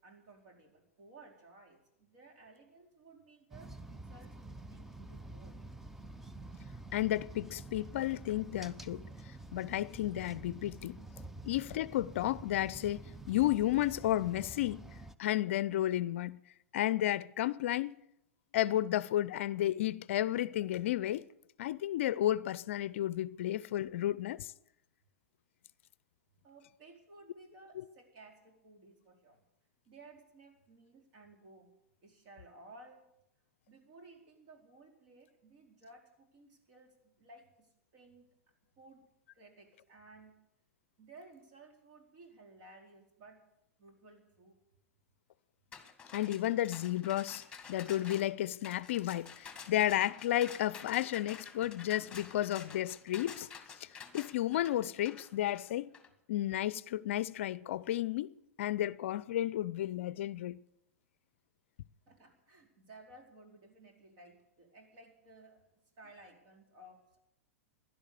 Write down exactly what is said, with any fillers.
uncomfortable. Poor choice. Their elegance would make the search And that pigs people think they are cute, but I think they'd be pretty. If they could talk, they'd say, "You humans are messy," and then roll in mud. And they'd complain about the food and they eat everything anyway. I think their whole personality would be playful rudeness. Uh, pigs would be the sarcastic foodies for sure. They'd sniff meals and go, "Is shall all?" Before eating the whole plate, they judge cooking skills like strict food critics, and their insults would be hilarious but brutally true. And even that zebras, that would be like a snappy vibe. They'd act like a fashion expert just because of their strips. If human wore strips, they'd say, nice, to, nice try copying me, and their confidence would be legendary. Zebras would be definitely like act like uh, style icons of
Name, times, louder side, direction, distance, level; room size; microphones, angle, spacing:
voice 1, 0.0-5.6 26.4-29.4 29.8-31.7 32.0-33.0 33.7-38.3 38.8-39.1 39.3-40.4 41.0-43.4 43.8-44.6 62.1-67.2, right 2 dB, 50° right, 4.3 m, -57 dB
sound 1, 3.5-15.2, right 2 dB, 5° right, 0.7 m, -48 dB
voice 2, 6.9-9.0 9.5-11.0 11.5-13.0 13.3-14.8 15.2-16.4 16.7-17.9 18.5-21.2 21.6-24.5 46.1-47.4 47.7-53.5 53.8-53.9 54.1-55.9 56.3-60.6, left 13 dB, 60° left, 0.5 m, -32 dB
sound 2, 45.7-56.1, left 6 dB, 10° left, 2.1 m, -50 dB
16.0 x 11.5 x 6.8 m
hypercardioid pair, 100°, 8 cm